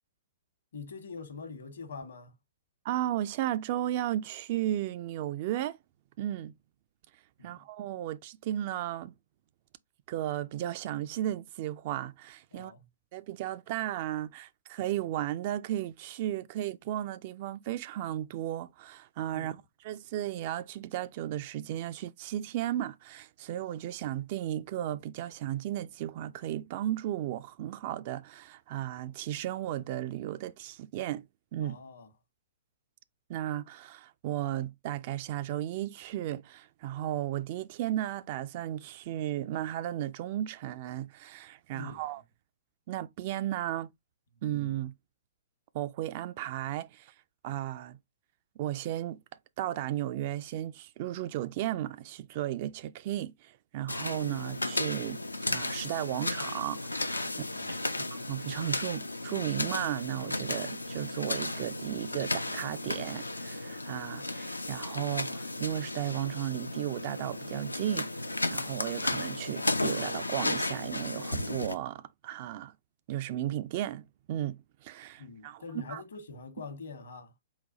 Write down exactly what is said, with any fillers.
你最近有什么旅游计划吗？啊，我下周要去纽约，嗯，然嗯，后我制定了一个比较详细的计划，因为好，也比较大，可以玩的、可以去、可以逛的地方非常多啊。然后嗯，这次也要去比较久的时间，要去七天嘛，所以我就想定一个比较详尽的计划，可以帮助我很好的啊提升我的旅游的体验，嗯。哦，那我大概下周一去，然后我第一天呢，打算去曼哈顿的中城，然后嗯，那边呢，嗯，我会安排啊、我先到达纽约，先去入住酒店嘛，去做一个 check in，然后呢，去啊、时代广场。啊，非常著著名嘛，那我觉得就作为一个第一个打卡点啊，然后因为时代广场离第五大道比较近，然后我也可能去第五大道逛一下，因为有很多哈，就是名品店，嗯。嗯，这女孩子都喜欢逛店哈。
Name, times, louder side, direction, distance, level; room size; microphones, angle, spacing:
voice 1, 0.7-2.4 7.4-7.7 12.5-12.9 19.3-19.6 31.6-32.1 41.7-42.2 44.3-44.4 57.2-57.8 75.2-77.3, left 4 dB, 65° left, 1.0 m, -45 dB
voice 2, 2.8-5.8 6.2-6.5 7.4-9.1 10.1-12.7 13.1-19.6 19.8-31.2 31.5-31.8 33.3-42.2 42.9-43.9 44.4-44.9 45.7-47.1 47.4-48.0 48.6-49.2 49.6-57.8 58.3-72.7 73.1-75.6 75.9-76.0, right 12 dB, 45° right, 0.3 m, -35 dB
sound 1, 53.9-71.7, left 2 dB, 90° left, 0.4 m, -34 dB
4.0 x 2.2 x 3.9 m
figure-of-eight pair, 115°, 0 cm